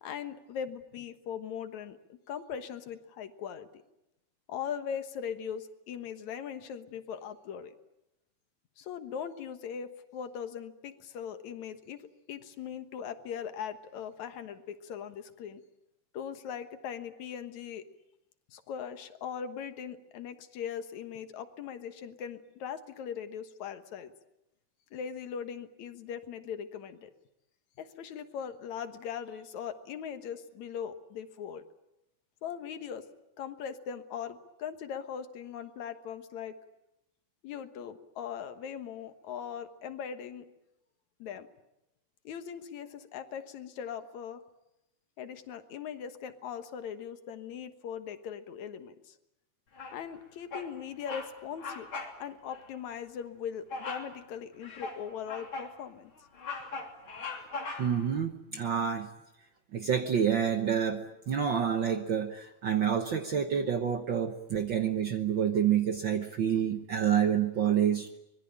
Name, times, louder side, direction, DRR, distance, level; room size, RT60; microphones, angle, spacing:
voice 1, 0.0-3.8 4.5-7.7 8.8-12.0 12.3-15.6 16.1-17.9 18.5-24.1 24.9-27.1 27.8-31.6 32.4-33.1 33.4-36.6 37.4-40.5 41.2-41.5 42.2-44.4 45.2-49.2 49.9-51.9 52.2-56.1, left 8 dB, 75° left, 9 dB, 2.6 m, -40 dB
Bird vocalization bird call bird song, 49.8-50.2 50.5-50.7 51.0-51.3 51.6-52.2 52.5-52.7 53.7-54.1 54.6-55.7 56.2-58.1, left 3 dB, 45° left, 3.8 m, -39 dB
voice 2, 57.8-59.1 59.7-68.2, right 8 dB, 55° right, 6 dB, 1.4 m, -28 dB
24.5 x 21.5 x 8.7 m, 0.90 s
omnidirectional pair, 3.4 m